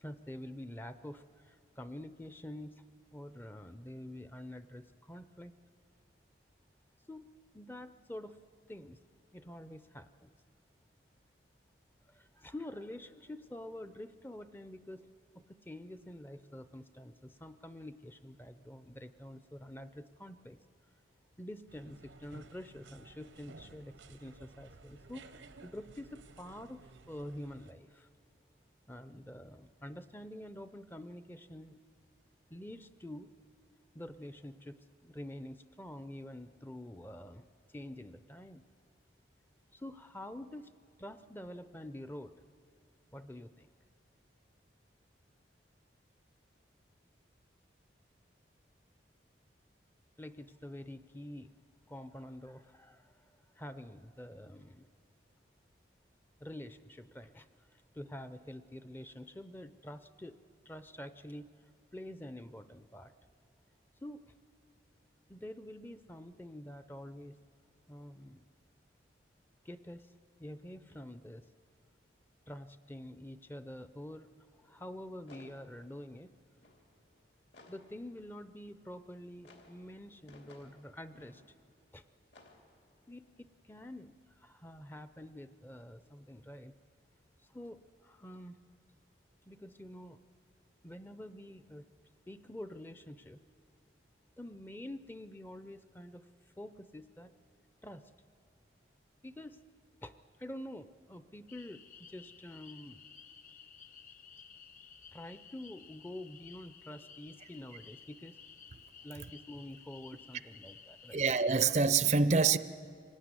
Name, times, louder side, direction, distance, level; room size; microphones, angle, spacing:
voice 1, 0.0-2.8 3.1-5.5 7.1-7.3 7.5-8.4 8.7-9.0 9.3-10.3 12.1-20.6 21.4-25.3 25.6-28.1 28.9-31.8 32.5-33.3 33.9-38.6 39.7-40.7 41.0-42.4 43.1-43.7 50.2-51.5 51.9-54.9 56.4-60.4 60.7-61.5 61.9-63.1 64.0-64.3 65.3-67.4 67.9-68.5 69.6-70.1 70.4-71.5 72.5-76.3 77.7-81.4 81.9-82.0 83.1-86.7 87.4-88.6 89.5-90.2 90.8-91.8 92.3-93.4 94.4-96.3 96.6-97.3 97.8-98.1 99.2-99.6 100.0-103.0 105.1-108.4 109.0-111.2, left 1 dB, 10° left, 0.5 m, -47 dB
peter pans resteraunt, 21.7-27.7, right 3 dB, 85° right, 0.9 m, -56 dB
sound 1, 74.3-78.4 78.8-81.9 82.3-83.6, left 2 dB, 70° left, 2.7 m, -61 dB
sound 2, 101.5-111.6, left 7 dB, 45° left, 1.0 m, -55 dB
voice 2, 111.1-112.6, right 5 dB, 40° right, 0.5 m, -26 dB
25.0 x 18.0 x 9.6 m
head